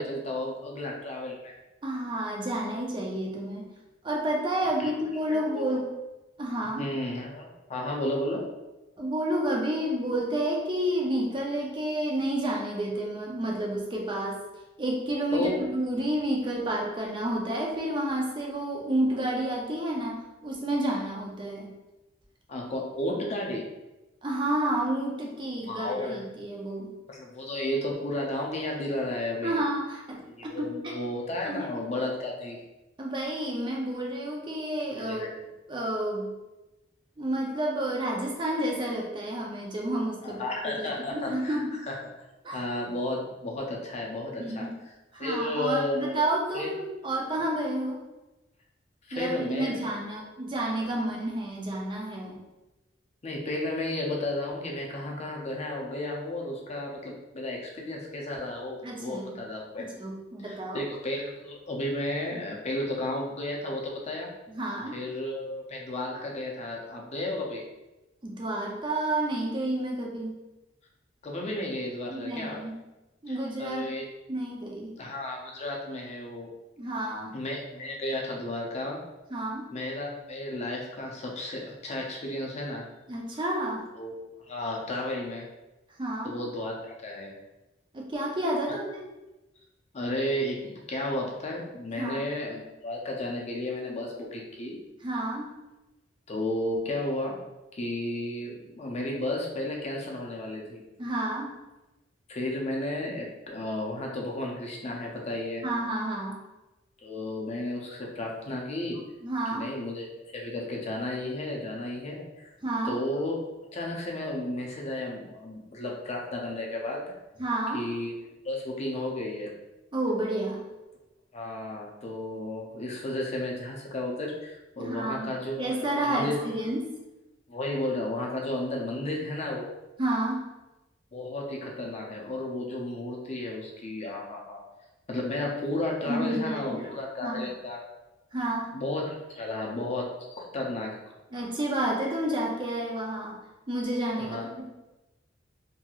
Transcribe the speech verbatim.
चलता हो अगला ट्रैवल में। हाँ, जाना ही चाहिए तुम्हें। और पता है अभी तो वो लोग बोल हाँ, हम्म। हाँ हाँ, बोलो बोलो। वो लोग अभी बोलते हैं कि व्हीकल लेके नहीं जाने देते, म- मतलब उसके पास एक तो किलोमीटर दूर ही व्हीकल पार्क करना होता है, फिर वहां से वो ऊंट गाड़ी आती है ना, उसमें जाना होता है। आ, को, ऊंट गाड़ी। हाँ, ऊंट की गाड़ी वाओ। आती है वो। मतलब वो तो, ये तो पूरा गांव की याद दिला रहा है अभी। हाँ। कि वो वो होता है ना बड़द गाड़ी। भाई मैं बोल रही हूँ कि ये अ, ये- अ, मतलब राजस्थान जैसा लगता है हमें जब हम उस पे बैठते जाते हाँ, बहुत बहुत अच्छा है, बहुत अच्छा। हैं। फिर हाँ, और बताओ तुम, फिर और कहाँ गए हो, या फिर मैं तुम्हें जाना जाने का मन है, जाना है? नहीं, पहले मैं ये बता रहा हूँ कि मैं कहाँ कहाँ गया गया हूँ और उसका मतलब मेरा एक्सपीरियंस कैसा रहा, वो अच्छा, वो बता रहा हूँ पहले। अच्छा बताओ। देखो, पहले तो अभी मैं पहले तो गाँव गया था, वो तो बताया। हाँ, फिर मैं द्वारका गया था। आप गए हो कभी? द्वारका नहीं गई मैं कभी। कभी भी नहीं गए द्वारका क्या? नहीं, गुजरात अरे, नहीं गई। हाँ, गुजरात में है वो। हाँ। मैं मैं गया था द्वारका। हाँ। मेरा मेरे लाइफ का सबसे अच्छा एक्सपीरियंस है ना, अच्छा। वो, हाँ, ट्रैवल में, तो हाँ, वो द्वारका का है। क्या किया था तुमने? अरे, एक क्या हुआ पता है? मैंने हाँ। द्वारका जाने के लिए मैंने बस बुकिंग की। हाँ। तो क्या हुआ कि मेरी बस पहले कैंसिल होने वाली थी। हाँ। फिर मैंने एक, अ, वहाँ तो भगवान कृष्णा है, पता ही है। हाँ। हाँ। हाँ। तो मैंने उससे प्रार्थना की कि हाँ। नहीं, मुझे कैसे भी करके जाना ही है, जाना ही है। तो हाँ। अचानक से मैं मैसेज आया, म- मतलब प्रार्थना करने के बाद, हाँ। कि बस बुकिंग हो गई है। ओ बढ़िया। हाँ, तो इस वजह से मैं जा सका उधर। और हाँ, वहाँ का जो कैसा रहा मंदिर, एक्सपीरियंस? वही बोल रहा हूँ, वहाँ का जो अंदर मंदिर है ना, वो हाँ। बहुत ही खतरनाक है। और वो जो मूर्ति है उसकी, आ हा हा, मतलब मेरा पूरा ट्रैवल था ना, वो अंदर। पूरा हाँ। ट्रैवलिंग का हाँ, बहुत अच्छा रहा, बहुत खतरनाक। अच्छी बात है तुम जाके आए वहाँ, मुझे जाने का हाँ, था।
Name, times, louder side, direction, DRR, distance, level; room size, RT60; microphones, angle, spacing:
voice 1, 0.0-1.5 4.8-4.9 5.3-5.8 6.8-8.5 15.3-15.6 22.5-23.7 25.7-26.2 27.1-29.6 30.3-32.6 34.9-35.4 40.2-41.6 41.9-42.0 42.5-44.7 45.2-46.2 46.5-46.7 49.1-49.8 53.2-60.0 60.4-64.3 64.9-67.6 71.2-72.6 73.3-74.0 75.0-76.5 77.3-79.0 79.7-82.9 84.0-84.2 84.5-85.5 86.2-87.3 89.9-94.8 96.3-97.4 97.7-100.8 102.3-105.7 107.0-109.0 109.5-110.1 110.3-112.5 112.8-113.4 113.7-117.0 117.7-118.2 118.4-119.5 121.3-125.6 126.0-126.4 127.5-129.7 131.1-134.6 135.1-137.8 138.7-141.0 144.2-144.6, left 1 dB, 35° left, -1 dB, 0.5 m, -33 dB
voice 2, 1.8-3.7 4.0-5.9 6.4-6.9 9.0-14.4 14.8-21.7 24.2-26.9 29.4-31.0 31.4-31.7 33.0-35.3 35.7-36.3 37.2-40.4 40.8-41.7 42.4-42.6 44.3-44.7 45.1-48.0 49.1-52.4 58.8-59.4 59.8-60.8 64.5-65.0 68.2-70.3 72.1-72.7 73.2-73.9 74.3-74.9 76.8-77.4 79.3-79.7 83.1-83.8 86.0-86.3 87.9-89.0 92.0-92.2 95.0-95.5 101.0-101.5 105.6-106.4 109.2-109.7 112.6-113.0 117.4-117.9 119.9-120.6 124.8-125.3 125.6-126.9 130.0-130.4 136.0-136.9 137.2-137.5 138.3-138.7 141.3-143.4 143.7-144.6, right 1 dB, 25° right, -1 dB, 0.5 m, -30 dB
2.8 x 2.6 x 2.3 m, 1.0 s
head